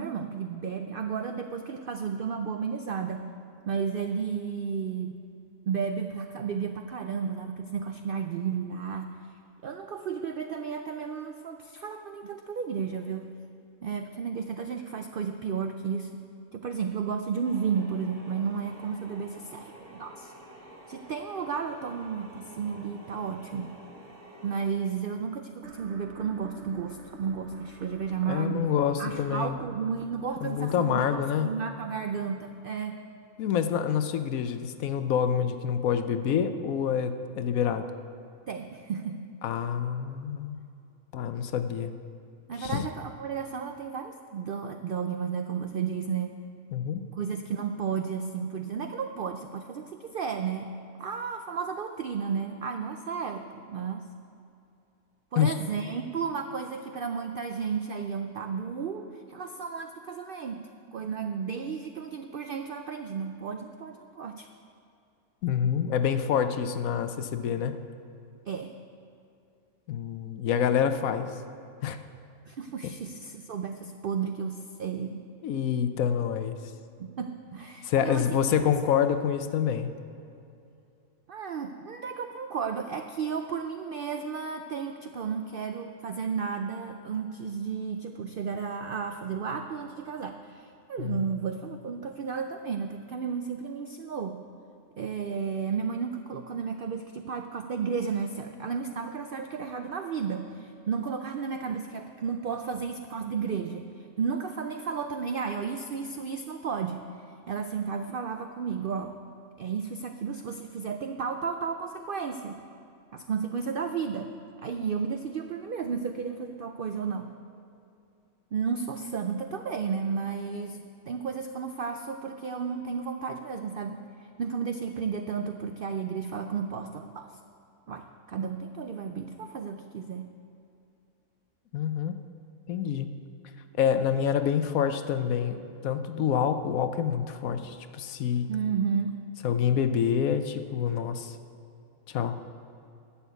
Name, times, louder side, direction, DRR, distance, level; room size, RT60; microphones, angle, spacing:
voice 1, 0.0-3.3 3.7-5.2 5.7-9.2 9.6-13.3 13.8-16.2 16.5-20.3 20.9-23.7 24.4-28.7 29.0-33.0 38.5-39.2 42.5-46.3 47.1-50.7 51.0-54.1 55.3-60.6 60.9-64.5 68.5-68.7 72.5-75.2 77.0-78.4 81.3-94.4 95.0-109.2 109.6-112.6 113.1-114.3 114.6-117.3 118.5-127.3 127.9-130.3 138.5-139.2, right 6 dB, 80° right, 6 dB, 0.4 m, -33 dB
sound 1, 17.4-24.7, right 1 dB, 25° right, 1.7 m, -49 dB
sound 2, 25.6-32.7, right 3 dB, 55° right, 1.0 m, -48 dB
voice 2, 28.3-29.6 30.4-31.5 33.4-37.9 39.4-40.6 41.1-41.9 42.6-42.9 46.7-47.0 55.4-55.5 65.4-67.8 69.9-71.3 71.8-72.0 75.4-76.6 77.8-79.9 91.0-91.3 131.7-132.2 132.7-133.1 133.8-135.6 135.8-138.5 139.4-141.4 142.1-142.4, left 8 dB, 75° left, 9 dB, 1.1 m, -27 dB
11.5 x 7.0 x 8.0 m, 2.6 s
omnidirectional pair, 1.5 m